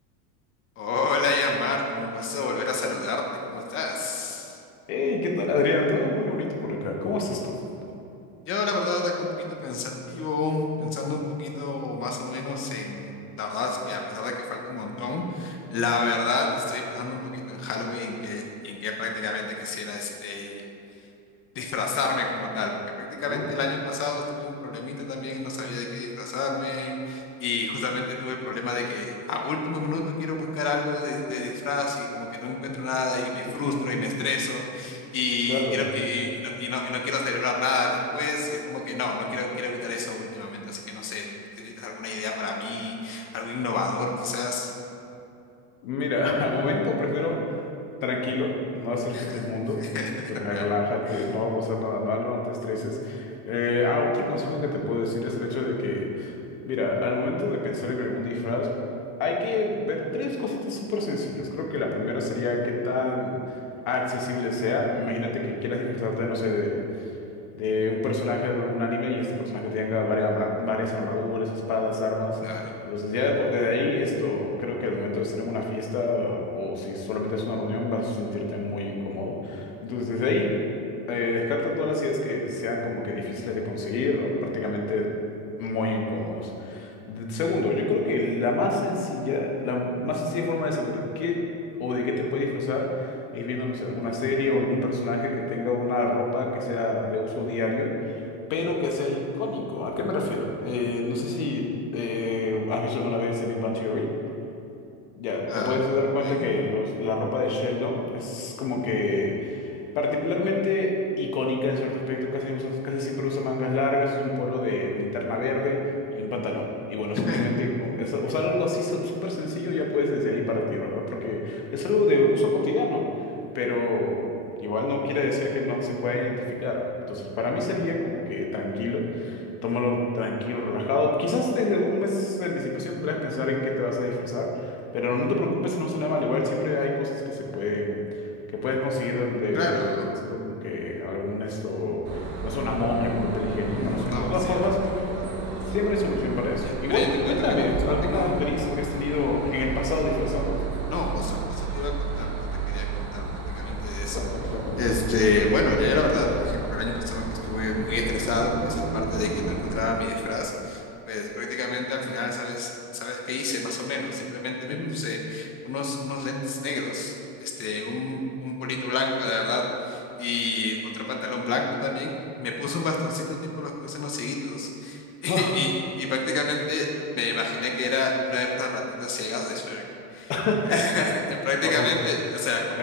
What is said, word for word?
Hola, Yamar, me vas a volver a saludarte, ¿cómo estás? Hey, ¿qué tal, Adrián? Todo muy bonito por acá. ¿Cómo estás tú? Yo, la verdad, aquí un poquito pensativo, pensando un poquito más o menos en, la verdad, es que a pesar de que falta un montón, la verdad estoy pensando un poquito en Halloween, que, en que prácticamente quisiera este, disfrazarme como tal, porque prácticamente el año pasado tuve un problemita también, no sabía de qué disfrazarme, y justamente tuve el problema de que a último minuto quiero buscar algo de, de disfraz y como que no encuentro nada y me frustro y me estreso y, quiero, Claro. y, y no, y no quiero celebrar nada después, es como que no, no quiero, quiero evitar eso últimamente, así que no sé, ¿tienes alguna idea para mí, algo innovador quizás? Mira, al momento prefiero tranquilo, no hacer fin del mundo. Relájate, no vamos a hacer nada malo, no te estreses. Eh, ah, otro consejo que te puedo decir es el hecho de que, mira, al momento de pensar en algún disfraz, hay que ver tres cositas súper sencillas. Creo que la primera sería qué tan accesible sea. Imagínate que quieras disfrazarte, no sé, de de un personaje de un anime y este personaje tenga varias, varias armaduras, espadas, armas. Claro. Pues ya de, de ahí esto creo que al momento de estar en una fiesta o si solamente es una reunión vas a sentirte muy incómodo. Entonces desde ahí eh, descarta todas las ideas que sean como que difíciles de conseguir o prácticamente muy incómodos. De- Segundo, yo creo que la más sencilla, la más sencilla forma de saber qué o de qué te puede disfrazar es viendo no sé, alguna serie o algún personaje que tenga una ropa que sea de uso diario, pero que sea icónico. ¿A qué me refiero? Eh, no sé si eh, has visto alguna vez el Big Bang Theory. Ya, te puedes dar cuenta Ah, que los- la ropa de Sheldon es como que particularmente icónica en cierto aspecto, casi, usa- casi siempre usa mangas largas, es un polo de linterna verde y un pantalón. Y bueno, simplemente con eso- usar algo así su- súper sencillo ya puedes desde ahí partir, ¿verdad? Porque es algo de uso cotidiano, pero igual no quiere decir que no se pueda identificar. Entonces, para mí sería como que tranquilo, tómalo tranquilo, relajado. Quizás desde un mes de anticipación puedas pensar en qué te vas a disfrazar, pero no te preocupes, no suena mal. Igual siempre hay cosas que se pueden, que puedes conseguir de, de forma claro, fácil, como que algún esto, no sé, una momia, un papel higiénico, no sé. De no, todas sí, formas, siempre hay solución para eso. mira, yo te Igual, cuento que cuéntame, como ¿alguna prácticamente experiencia que has tenido en el pasado disfrazado? no, justo, justo te iba a contar, justo te quería contar prácticamente de eso. Cuéntame, cuéntame. Este, bueno, yo la verdad, por ejemplo, el año pasado que estuve muy interesado en esa parte de que no encontraba mi disfraz, pues prácticamente al final, ¿sabes, sabes qué hice más o menos? Simplemente me puse unos, unos lentes negros, este, un, un polito blanco, de verdad, y otro pantalón blanco también. Me puse un bastoncito tipo los que usan los cieguitos. Y, y prácticamente me imaginé que era una de estas ratitas ciegas de Shrek. Prácticamente, o sea,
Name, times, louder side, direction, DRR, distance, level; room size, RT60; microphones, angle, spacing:
voice 1, 0.8-4.6 8.5-20.6 21.5-22.7 23.0-44.7 49.1-49.4 49.8-50.7 51.0-51.2 72.4-72.7 105.5-105.8 106.2-106.5 117.1-117.5 139.5-140.1 143.7-144.6 144.9-145.1 146.6-147.4 148.0-148.3 150.9-152.3 152.7-154.3 154.8-167.1 167.4-172.1 172.4-175.7 176.0-176.9 177.1-179.8 180.1-180.3 180.7-182.8, left 3 dB, 30° left, 2 dB, 0.6 m, -29 dB
voice 2, 4.9-7.5 23.3-23.4 33.6-33.8 35.5-35.9 45.8-47.6 48.0-49.8 50.3-56.3 56.7-58.7 59.2-63.6 63.9-67.1 67.5-80.5 81.1-85.1 85.6-91.4 91.8-98.2 98.5-101.6 101.9-104.1 105.2-110.9 111.2-115.8 116.2-123.3 123.5-138.3 138.6-145.1 145.6-150.7 154.1-154.8 164.7-164.9 175.3-175.5 180.3-181.1 181.6-181.9, left 3 dB, 80° left, 1 dB, 1.2 m, -27 dB
sound 1, 142.0-159.8, right 3 dB, 70° right, 1.1 m, -32 dB
7.2 x 4.9 x 3.6 m, 2.7 s
supercardioid pair, 150°, 44 cm